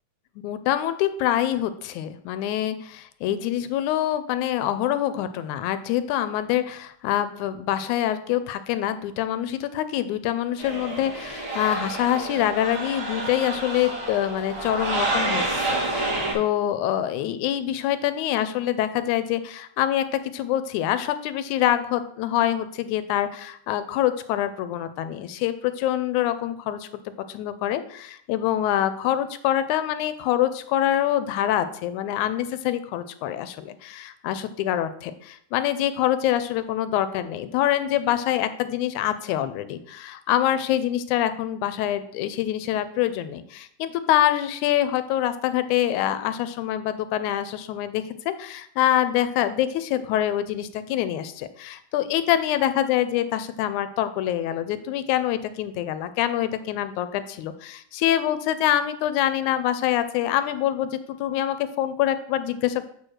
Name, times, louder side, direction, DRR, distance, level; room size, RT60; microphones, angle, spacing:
voice 1, 0.4-26.9 27.3-62.8, left 12 dB, 85° left, 12 dB, 2.0 m, -25 dB
sound 1, 10.6-16.3, right 2 dB, 45° right, 3.1 m, -29 dB
6.6 x 4.5 x 6.4 m, 0.66 s
omnidirectional pair, 3.4 m